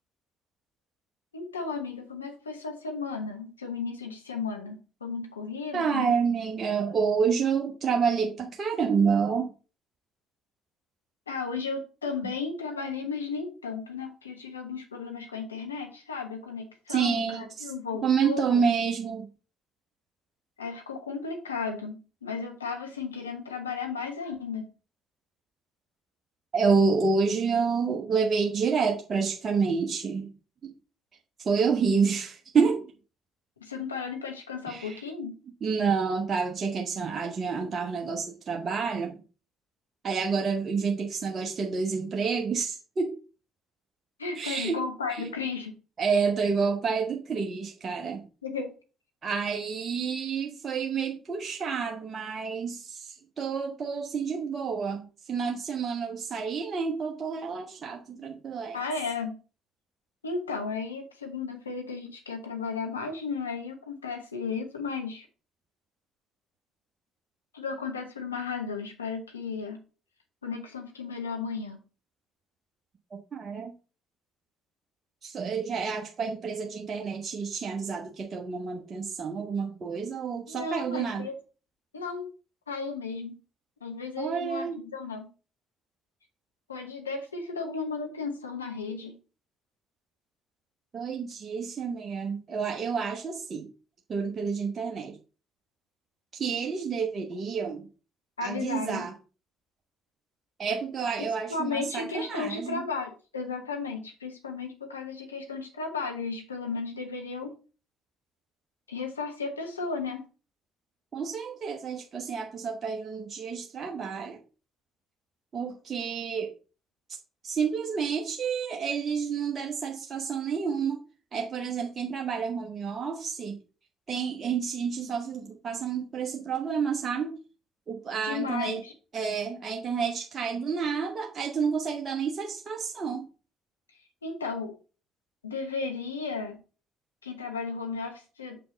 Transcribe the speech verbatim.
Então, amiga, como é que foi sua semana? Seu início de semana? Foi muito corrido? Ai, amiga, hoje eu trabalhei pra caramba, ó. Ah, hoje eu também trabalhei, mas nem tanto, né? Porque eu tive alguns problemas com a internet, sabe? A conexão Sim, caiu, comentou voltou. mesmo. Aí ficou complicado. Mas eu tava, assim, querendo trabalhar mais ainda. Eu, hoje eu levei direto praticamente. Foi horrível. Você não parou nem pra descansar um pouquinho? Não, tava, tinha que adicionar, adiantar o negócio do trabalho. Aí agora eu inventei com esse negócio de ter dois empregos. Tá igual o pai do Cris. É, tô igual o pai do Cris, cara. Aí foi meio puxado, mas tô, tô assim de boa. Final de semana eu saí, né? Então eu tô relaxado, tô Ah, tranquilex. é. Então, aí segunda-feira que a gente quer trabalhar mais, né? Aí acontece isso, mas tudo acontece por uma razão. Espero que a conexão fique melhor amanhã. Cara, já, tipo, a empresa de internet tinha avisado que ia ter alguma manutenção, alguma coisa, ou só caiu Não, do às nada? vezes. Não, caiu mesmo. Às vezes eles não Olha, avisam, não. Pode, deve ter sido alguma manutenção na rede. doidice, amiga. Eu, eu acho assim, sobre empresa de internet, que eles deveriam Avisar, né? avisar. É porque eu, eu acho uma Principalmente em questão de sacanagem. trabalho. Exatamente. Principalmente por causa de questão de trabalho. Eles pelo menos deveriam ressarcir a pessoa, né? Com certeza, é tipo assim, a pessoa perde um dia de trabalho, porque simplesmente eles não deram satisfação nenhuma. Aí, por exemplo, quem trabalha home office, tem, a gente, a gente sofre, passa muito por esse problema, sabe? O, a Demais. internet, é, a internet cai do nada, aí tu não consegue dar nem satisfação. Então, deveria, quem trabalha home office, ter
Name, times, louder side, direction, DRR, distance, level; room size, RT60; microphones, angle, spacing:
voice 1, 1.3-6.1 11.3-18.6 20.6-24.7 33.6-35.3 44.2-45.7 48.4-48.7 58.7-59.4 60.2-65.3 67.5-69.8 70.4-71.8 80.5-81.3 81.9-82.3 82.7-83.4 83.8-85.3 86.7-89.2 98.4-99.0 101.5-107.5 108.9-110.2 128.2-128.9 134.2-134.8 135.4-136.6 137.2-138.6, left 4 dB, 85° left, 4 dB, 1.2 m, -34 dB
voice 2, 5.7-9.5 16.9-17.7 18.0-19.3 26.5-30.3 31.4-32.9 34.7-35.0 35.6-39.2 40.0-43.2 44.3-44.8 45.1-45.3 46.0-48.3 49.2-58.8 73.3-73.7 75.2-81.3 84.2-84.8 90.9-93.7 94.1-95.2 96.3-97.9 98.4-99.1 100.6-102.8 111.1-114.4 115.5-116.5 117.4-121.0 121.3-123.6 124.1-127.4 127.9-128.8 129.1-133.2, right 5 dB, 40° right, 1 dB, 1.1 m, -29 dB
6.8 x 5.9 x 4.0 m, 0.34 s
figure-of-eight pair, 50°, 0 cm